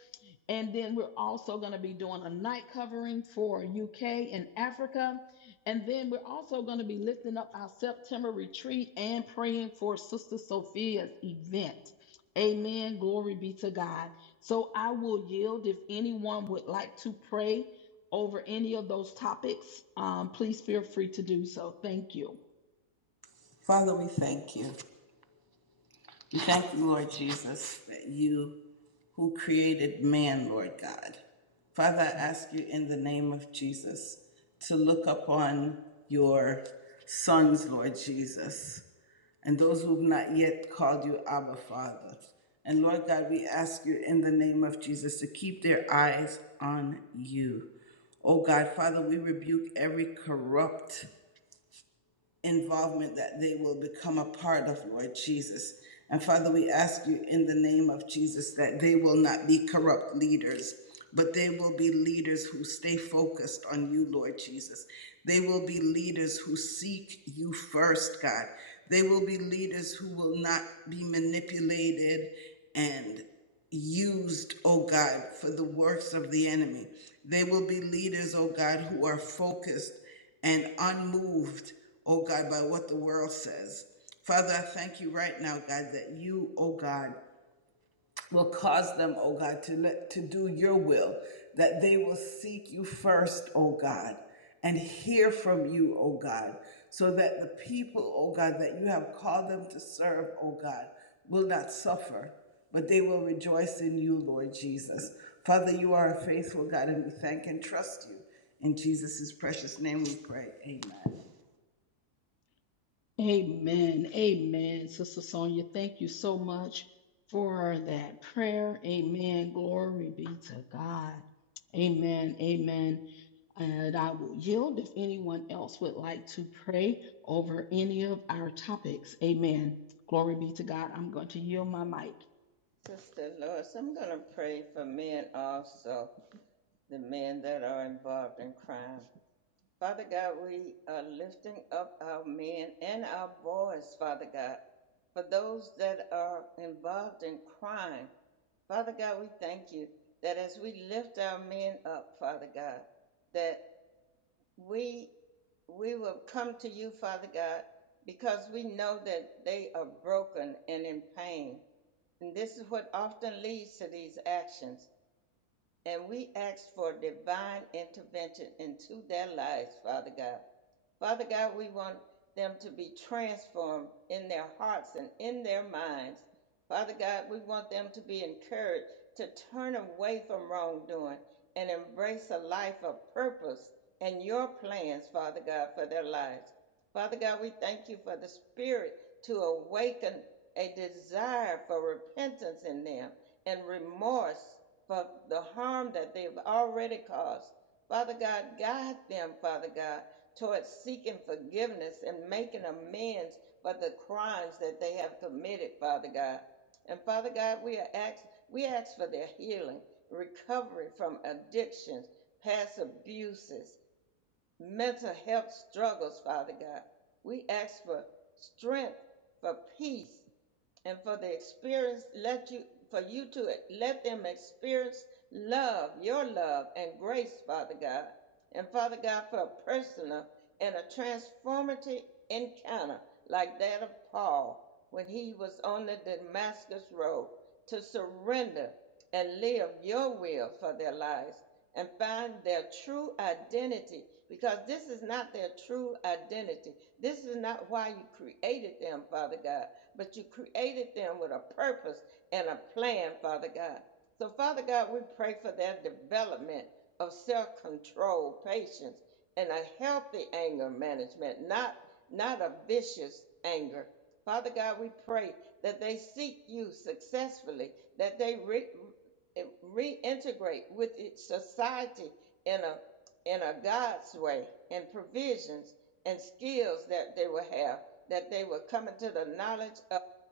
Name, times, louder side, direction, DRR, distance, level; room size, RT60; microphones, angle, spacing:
voice 1, 0.2-11.8 12.1-17.7 18.1-22.4 113.2-116.9 117.3-121.2 121.7-123.2 123.6-129.8 130.1-132.1, left 9 dB, 75° left, 14 dB, 1.2 m, -33 dB
voice 2, 23.7-24.8 26.3-28.5 29.2-31.2 31.8-34.1 34.6-35.7 36.1-36.6 37.1-38.8 39.4-42.1 42.6-47.6 48.2-51.1 52.4-67.0 67.3-73.2 73.7-81.6 82.1-83.8 84.3-87.1 88.2-94.1 94.6-102.3 102.7-108.2 108.6-111.1, equal, 30° left, 7 dB, 0.4 m, -29 dB
voice 3, 132.8-136.4 136.9-139.1 139.8-144.6 145.2-148.1 148.7-149.9 150.2-152.8 153.3-153.6 154.6-155.1 155.7-157.7 158.1-161.6 162.2-164.8 165.8-170.4 171.0-172.0 172.4-176.2 176.7-178.9 179.2-181.2 181.6-183.7 184.0-186.4 186.9-189.0 189.2-190.3 190.6-193.1 193.5-194.5 194.9-197.5 197.9-200.0 200.4-203.4 203.6-206.4 206.8-208.2 208.5-209.8 210.1-212.1 212.4-213.7 214.6-216.8 217.2-218.1 218.4-219.0 219.4-220.1 220.8-225.0 225.3-228.1 228.5-230.3 230.6-233.0 233.3-234.6 234.9-237.3 237.7-238.7 239.1-241.4 241.7-244.0 244.3-252.0 252.3-253.8 254.2-256.7 257.0-258.9 259.4-261.8 262.1-263.9 264.3-265.4 265.6-268.9 269.4-272.1 272.5-272.8 273.3-275.7 276.0-277.8 278.1-280.0, right 9 dB, 70° right, 13 dB, 1.1 m, -36 dB
27.0 x 14.0 x 3.1 m, 1.2 s
omnidirectional pair, 1.6 m